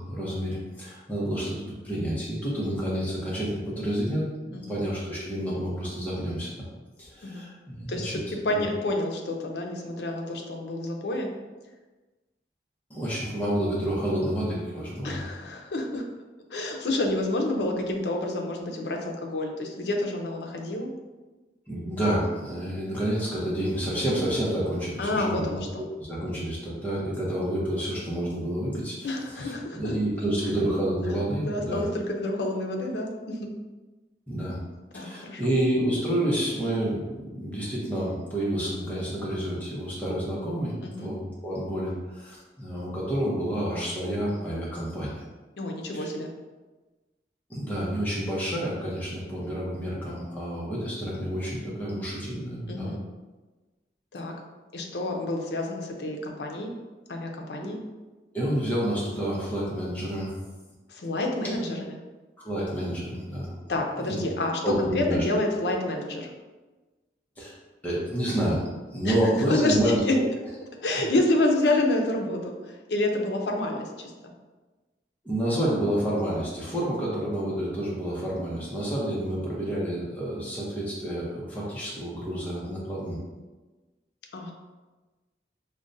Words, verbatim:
размере. Надо было что-то предпринять. И тут, наконец, окончательно протрезвел, Мгм. поняв, что еще немного мы просто загнемся там. Мгм. То есть Значит, всё-таки поня понял что-то, да, несмотря на то, что он был в запое? очень помогло ведро холодной воды, как я уже говорил. Слушай, а невозможно было каким-то образом, может быть, убрать алкоголь? То есть где-то же он его находил? Да, э, и наконец, когда деньги совсем-совсем закончились, А, уже вот оно что. закончились тогда, и когда он выпил всё, что можно было выпить, и плюс ведро холодной воды, Да, да. осталось только ведро холодной воды, да? Да. Так, хорошо. И устроились мы, действительно, появился наконец на горизонте его старый знакомый Мгм. по по Анголе, э, у которого была аж своя авиакомпания. Ой, ничего себе. Да, не очень большая, конечно, по мировым меркам, а в этой стране очень такая внушительная, да. Мгм. Так, и что было связано с этой компанией, авиакомпанией? И он взял нас туда флайт-менеджерами. Флайт-менеджерами? Флайт-менеджерами, да. Так, подожди, Ну, а что палубными конкретно менеджерами. делает флайт-менеджер? Э, не знаю, но мы Подожди, занимались если вас взяли на эту работу, или это была формальность чисто? Название было формальностью, форма, которую нам выдали, тоже была формальностью. На самом деле мы проверяли, э, соответствие фактического груза накладным. Ага.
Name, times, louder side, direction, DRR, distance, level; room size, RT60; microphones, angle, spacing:
voice 1, 0.0-1.6 1.8-6.7 7.0-8.2 8.5-8.6 12.9-15.2 21.7-25.6 26.0-31.8 34.3-34.6 34.9-40.7 41.0-45.3 45.9-46.0 47.5-52.9 58.3-60.3 62.4-63.5 64.1-64.2 64.6-65.2 67.4-67.5 67.8-70.2 75.2-83.2, right 1 dB, 10° left, -7 dB, 0.6 m, -29 dB
voice 2, 7.9-11.3 15.0-16.0 16.5-20.9 25.0-25.8 29.0-29.9 31.4-33.5 34.9-35.5 40.8-41.1 45.6-46.3 52.7-53.0 54.1-54.3 54.7-56.7 57.1-57.8 60.9-62.0 63.7-66.3 69.1-70.1 70.8-74.3 84.3-84.5, left 2 dB, 75° left, 2 dB, 0.5 m, -28 dB
5.0 x 2.1 x 2.6 m, 1.2 s
head